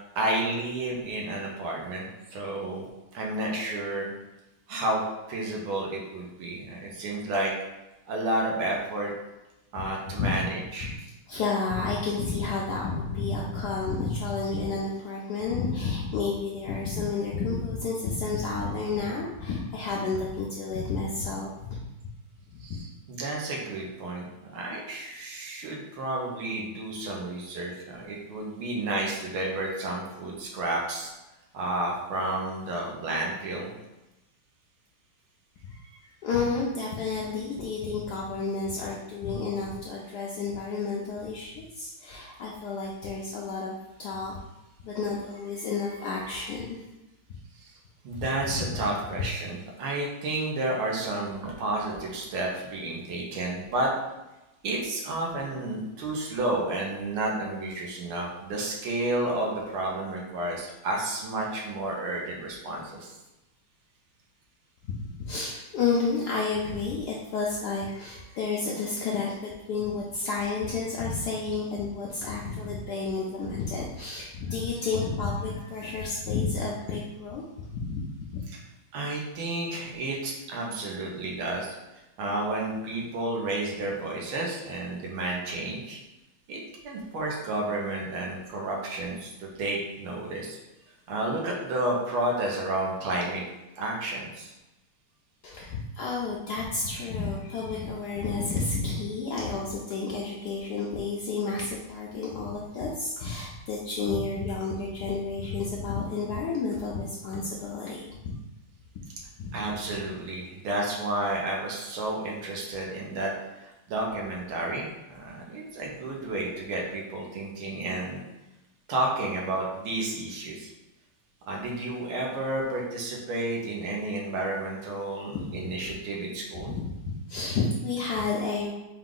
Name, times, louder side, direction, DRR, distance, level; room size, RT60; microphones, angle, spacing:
voice 1, 0.2-2.9 3.1-4.1 4.7-7.5 8.1-9.1 9.7-10.9 22.6-31.1 31.5-33.7 37.1-37.2 47.5-47.8 48.0-53.9 54.6-63.2 78.9-81.8 82.2-86.0 86.5-90.6 91.1-93.4 93.8-94.5 109.5-113.3 113.6-118.2 118.9-120.7 121.5-126.7, right 2 dB, 75° right, -2 dB, 1.7 m, -31 dB
voice 2, 10.1-10.5 10.8-21.8 22.5-22.8 35.6-44.3 44.8-46.8 48.1-49.0 64.9-78.0 78.3-78.4 95.4-108.3 109.4-109.8 125.3-125.7 126.6-128.7, left 4 dB, 85° left, -3 dB, 0.9 m, -31 dB
4.9 x 2.4 x 3.7 m, 0.99 s
omnidirectional pair, 2.3 m